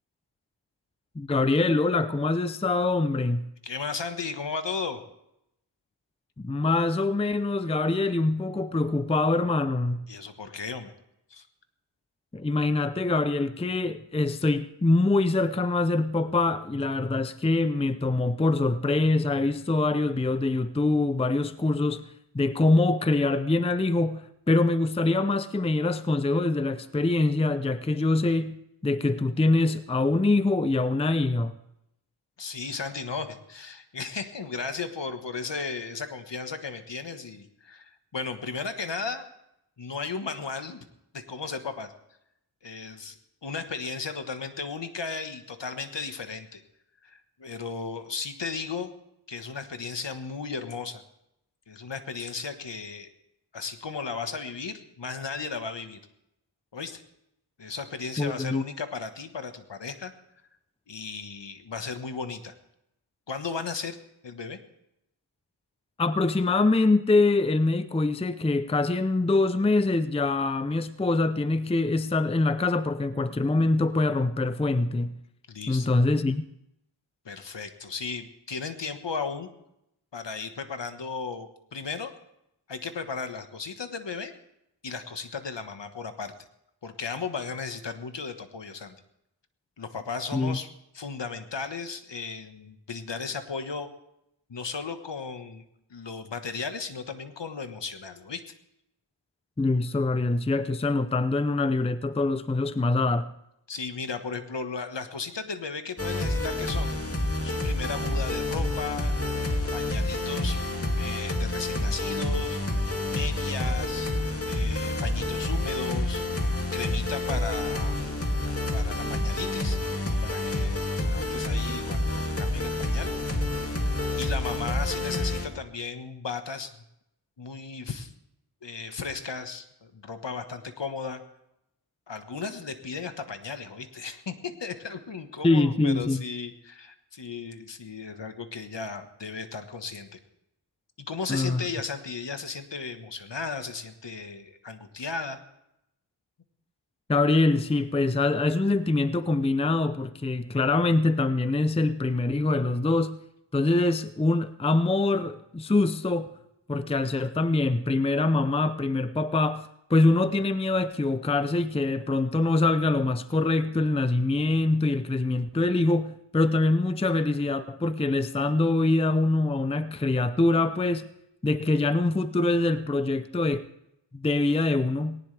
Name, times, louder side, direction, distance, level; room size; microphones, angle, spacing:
voice 1, 1.2-3.5 6.4-10.0 12.3-22.0 22.3-28.6 28.8-31.5 58.2-58.6 66.0-75.2 75.7-76.4 90.3-90.6 99.6-103.3 135.4-136.2 141.3-141.7 147.1-153.2 153.5-156.3 156.7-171.1 171.4-173.7 174.1-175.2, left 2 dB, 15° left, 0.6 m, -24 dB
voice 2, 3.6-5.0 10.1-10.9 11.3-11.5 32.4-39.2 39.8-40.8 41.1-41.9 42.6-46.6 47.0-48.9 49.3-51.0 51.7-53.1 53.5-56.0 56.7-57.0 57.6-60.1 60.9-62.5 63.3-64.0 64.2-64.6 75.5-76.0 77.2-79.5 80.1-82.1 82.7-84.3 84.8-86.3 86.8-88.9 89.8-90.7 90.9-93.9 94.5-95.6 95.9-98.4 103.7-106.9 107.4-109.1 109.7-110.6 111.0-112.6 113.1-114.1 114.4-116.2 116.7-118.0 118.7-119.8 120.2-123.1 124.2-126.7 127.4-128.1 128.6-131.2 132.1-140.2 141.0-145.4, left 5 dB, 65° left, 1.5 m, -35 dB
sound 1, 106.0-125.5, left 2 dB, 30° left, 2.6 m, -28 dB
19.5 x 18.5 x 3.4 m
wide cardioid pair, 60°, 47 cm